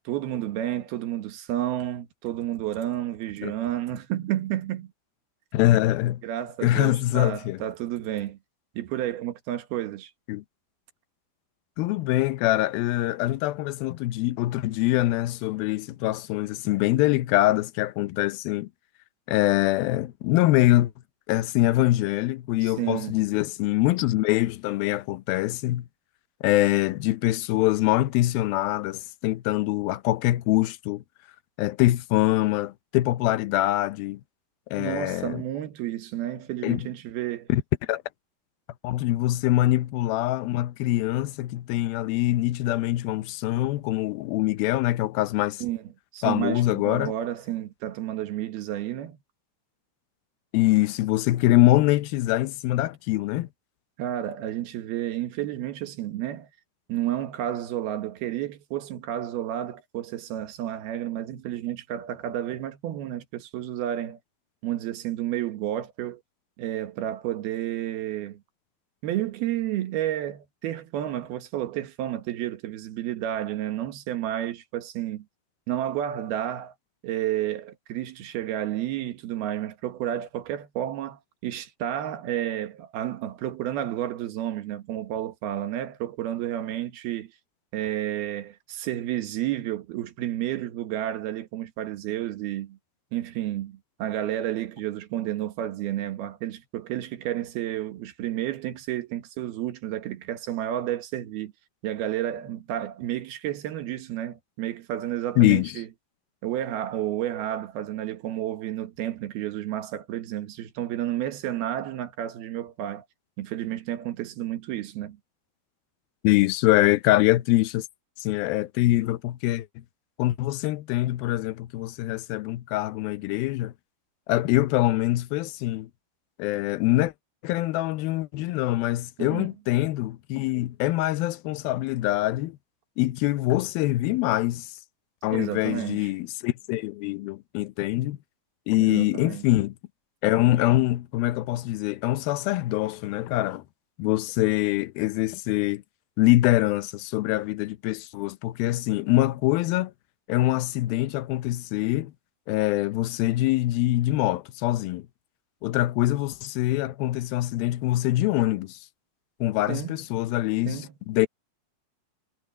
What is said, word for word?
Todo mundo bem, todo mundo são, todo mundo orando, vigiando. Graças a Deus, Graças a tá, Deus. tá tudo bem. E por aí, como que estão as coisas? Tudo bem, cara. Eh, a gente estava conversando outro dia, outro dia, né, sobre situações assim bem delicadas que acontecem eh, no meio assim evangélico e eu posso Sim, dizer assim, em muitos meios também acontecem eh, de pessoas mal intencionadas tentando a qualquer custo eh, ter fama, ter popularidade, nossa, eh, muito isso, né? Infelizmente a gente vê. a ponto de você manipular uma criança que tem ali nitidamente uma unção, como o Miguel, né, que é o caso mais Sim, sim, mas famoso agora. agora sim, tá tomando as mídias aí, né? E se você querer monetizar em cima daquilo, né? Cara, a gente vê, infelizmente, assim, né? Não é um caso isolado. Eu queria que fosse um caso isolado, que fosse exceção à regra, mas infelizmente está cada vez mais comum, né? As pessoas usarem, vamos dizer assim, do meio gospel para poder meio que é, ter fama, que você falou, ter fama, ter dinheiro, ter visibilidade, né? Não ser mais, tipo assim, não aguardar é, Cristo chegar ali e tudo mais, mas procurar de qualquer forma estar é, a- a- procurando a glória dos homens, né? Como o Paulo fala, né? Procurando realmente é, ser visível, os primeiros lugares ali, como os fariseus e, enfim, a galera ali que Jesus condenou fazia, né? Aqueles, que- aqueles que querem ser os primeiros têm que ser, têm que ser os últimos, aquele que quer ser o maior deve servir. E a galera tá meio que esquecendo disso, né? Meio que fazendo Isso. exatamente o, erra, o errado, fazendo ali como houve no templo em que Jesus massacrou, dizendo, vocês estão virando mercenários na casa de meu pai. Infelizmente tem acontecido muito isso, né? Isso é, cara, e é triste, assim, é, é terrível, porque quando você entende, por exemplo, que você recebe um cargo na igreja, a- eu, pelo menos, foi assim, é, não é querendo dar um de um de não, mas eu Sim, entendo que é mais responsabilidade e que eu vou servir mais, ao invés exatamente. de ser servido, entende? E, Exatamente. enfim, é um, é um, como é que eu posso dizer? É um sacerdócio, né, cara? Você exercer liderança sobre a vida de pessoas, porque assim, uma coisa é um acidente acontecer, é, você de, de, de moto, sozinho. Outra coisa é você acontecer um acidente com você de ônibus, com várias Sim, pessoas ali sim.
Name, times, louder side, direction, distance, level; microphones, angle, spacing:
voice 1, 0.1-4.9 6.2-8.4 8.8-10.1 22.6-23.2 34.8-37.5 45.6-45.8 46.1-49.2 54.0-56.5 56.9-64.2 64.6-66.2 66.6-68.4 69.0-75.3 75.7-76.7 77.0-87.3 87.7-92.8 93.1-101.5 101.8-105.9 106.4-113.0 113.4-115.2 129.2-129.5 135.3-136.1 138.8-139.4 159.7-160.0 160.7-160.9, right 12 dB, 90° right, 3.4 m, -31 dB
voice 2, 5.5-6.2 6.6-7.6 10.3-10.4 11.8-18.7 19.3-20.9 21.3-25.9 26.4-31.0 31.6-34.2 34.7-35.4 36.6-36.8 37.5-37.6 37.9-38.0 38.8-45.6 46.2-47.1 50.5-53.5 105.4-105.7 116.2-117.9 118.2-119.7 120.2-123.7 124.3-125.9 126.4-127.1 127.4-132.6 133.0-134.7 135.2-138.2 138.7-139.8 140.2-143.6 144.0-145.8 146.2-149.9 150.3-152.1 152.5-155.0 155.6-158.8 159.4-161.3, left 16 dB, 80° left, 2.6 m, -24 dB
omnidirectional pair, 4.3 m